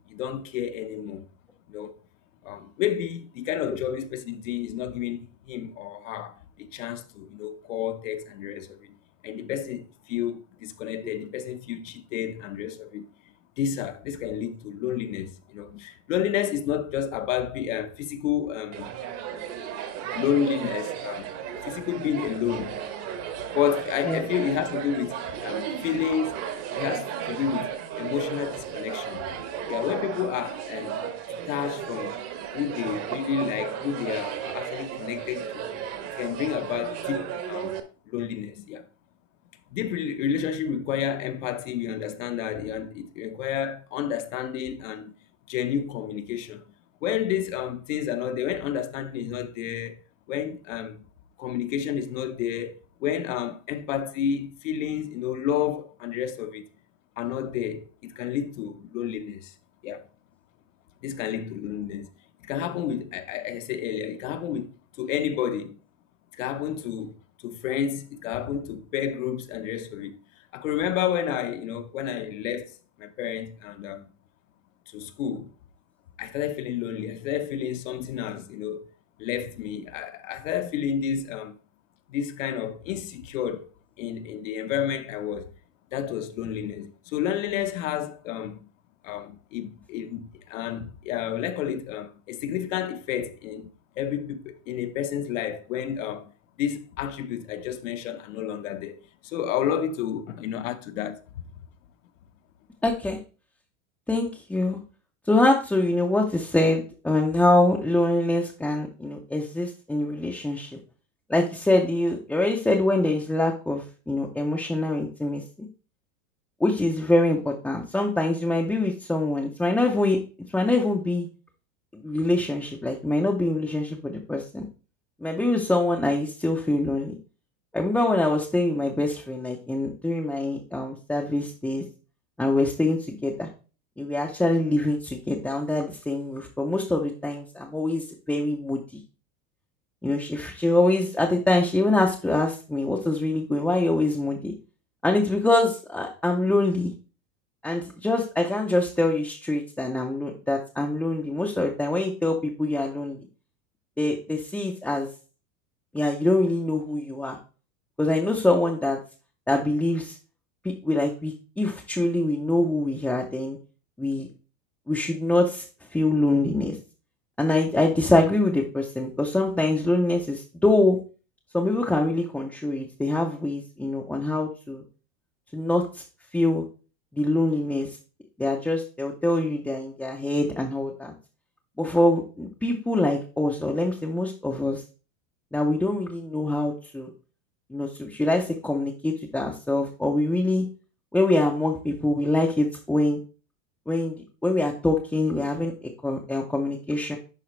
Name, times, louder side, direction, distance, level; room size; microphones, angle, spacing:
voice 1, 0.1-1.3 1.7-2.0 2.4-8.9 9.2-13.1 13.6-18.9 20.1-21.3 21.6-22.8 23.5-26.4 26.7-29.2 29.7-31.0 31.3-32.2 32.5-35.7 36.1-37.8 38.1-38.9 39.7-45.1 45.5-46.6 47.0-50.0 50.3-51.0 51.4-56.6 57.2-59.5 59.8-60.1 61.0-62.1 62.4-65.8 66.3-67.2 67.4-70.2 70.5-74.1 74.9-75.5 76.2-78.9 79.2-81.6 82.1-83.7 84.0-85.5 85.9-88.7 89.0-93.7 94.0-96.3 96.6-99.0 99.2-101.2, left 9 dB, 75° left, 1.0 m, -30 dB
sound 1, 18.7-37.8, right 9 dB, 40° right, 1.0 m, -34 dB
voice 2, 102.8-103.2 104.1-104.8 105.3-110.8 111.3-115.7 116.6-120.2 120.5-121.3 121.9-124.6 125.2-127.2 127.7-131.8 132.4-133.5 134.0-139.0 140.0-144.5 145.0-146.9 147.6-153.3 154.0-155.1 155.9-157.4 158.0-159.0 159.5-160.2 160.6-163.6 164.0-164.3 164.9-165.6 165.9-166.8 167.4-171.0 171.5-174.8 175.5-176.0 176.3-176.6 177.1-178.0 178.4-181.1 181.8-184.8 185.5-187.1 187.7-190.7 191.1-193.2 193.9-195.7 196.0-197.2, left 2 dB, 5° left, 0.5 m, -24 dB
11.0 x 4.0 x 3.2 m
supercardioid pair, 140°, 39 cm